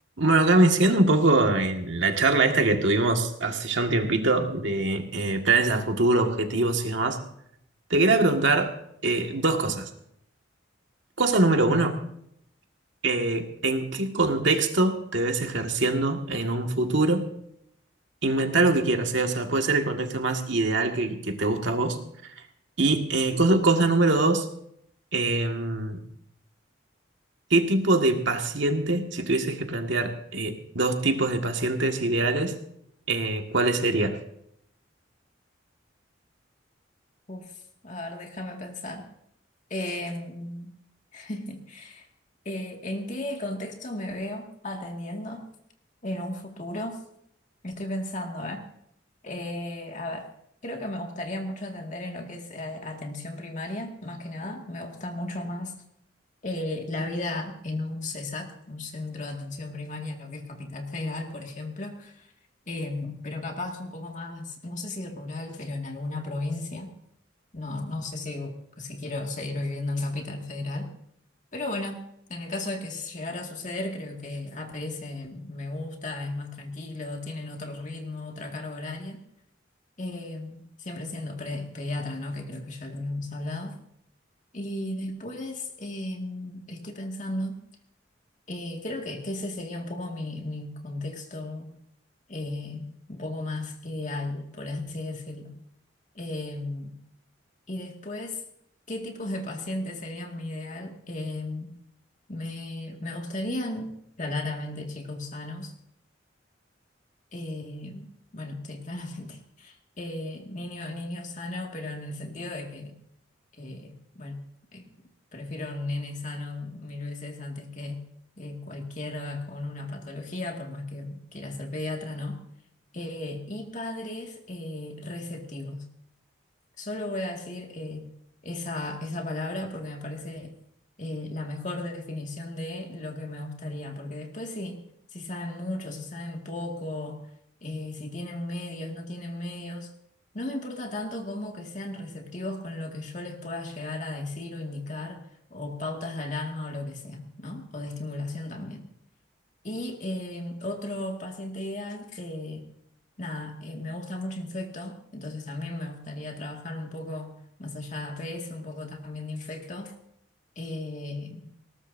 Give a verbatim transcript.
Bueno, acá me siguiendo un poco en la charla esta que tuvimos hace ya un tiempito de eh, planes a futuro, objetivos y demás, te quería preguntar eh, dos cosas. Cosa número uno, eh, ¿en qué contexto te ves ejerciendo en un futuro? Inventar lo que quieras, ¿eh? O sea, puede ser el contexto más ideal que, que te gusta a vos. Y eh, cosa, cosa número dos, em, ¿qué tipo de paciente, si tuvieses que plantear eh, dos tipos de pacientes ideales, eh, cuáles serían? Uf, a ver, déjame pensar. Eh, eh, ¿en qué contexto me veo atendiendo en un futuro? Estoy pensando, ¿eh? Eh, a ver, creo que me gustaría mucho atender en lo que es eh, atención primaria, más que nada. Me gusta mucho más eh, la vida en un CESAC, un centro de atención primaria, en lo que es Capital Federal, por ejemplo. Eh, pero capaz un poco más, no sé si rural, pero en alguna provincia. No, no sé si, si quiero seguir viviendo en Capital Federal. Pero bueno, en el caso de que llegara a suceder, creo que A P S me gusta, es más tranquilo, tienen otro ritmo, otra carga horaria. Eh, siempre siendo pre- pediatra, ¿no? Que creo que ya lo hemos hablado. Y después eh, estoy pensando, eh, creo que, que ese sería un poco mi, mi contexto eh, un poco más ideal, por así decirlo. Eh, y después, ¿qué tipos de pacientes serían mi ideal? Eh, me, me gustarían claramente chicos sanos. Eh, bueno, sí, claramente. Eh, niño, niño sano, pero en el sentido de que, eh, bueno, eh, prefiero un nene sano mil veces antes que eh, cualquiera con una patología, por más que quiera ser pediatra, ¿no? Eh, y padres eh, receptivos. Solo voy a decir eh, esa, esa palabra porque me parece eh, la mejor definición de lo que me gustaría, porque después si, si saben mucho, si saben poco, eh, si tienen medios, no tienen medios, no me importa tanto como que sean receptivos con lo que yo les pueda llegar a decir o indicar, o pautas de alarma o lo que sea, ¿no? O de estimulación también. Y eh, otro paciente ideal, eh, nada, eh, me gusta mucho infecto, entonces también me gustaría trabajar un poco más allá de A P S, un poco también de infecto. Eh,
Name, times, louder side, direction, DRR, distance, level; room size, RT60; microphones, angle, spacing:
voice 1, 0.2-7.2 7.9-8.7 9.0-9.9 11.2-12.0 13.0-17.2 18.2-22.0 22.2-22.3 22.8-24.5 25.1-26.0 27.5-32.5 33.1-34.2, right 2 dB, 75° right, 4 dB, 1.9 m, -23 dB
voice 2, 37.3-39.1 39.7-40.7 41.1-42.1 42.5-45.5 46.0-47.0 47.6-48.7 49.2-50.3 50.6-55.8 56.4-62.3 62.7-66.9 67.5-70.9 71.5-72.0 72.3-79.2 80.0-83.8 84.5-87.6 88.5-91.7 92.3-95.5 96.2-97.0 97.7-98.4 98.9-101.7 102.3-103.9 104.2-105.7 107.3-108.1 108.3-113.0 113.5-114.5 114.7-114.9 115.3-118.0 118.4-122.4 122.9-125.8 126.8-128.1 128.4-130.5 131.0-134.8 135.1-137.2 137.6-139.9 140.3-145.2 145.5-148.8 149.6-152.7 153.2-157.3 157.6-159.9 160.6-161.5, left 2 dB, 40° left, 2 dB, 2.1 m, -35 dB
20.0 x 18.5 x 2.7 m, 0.70 s
head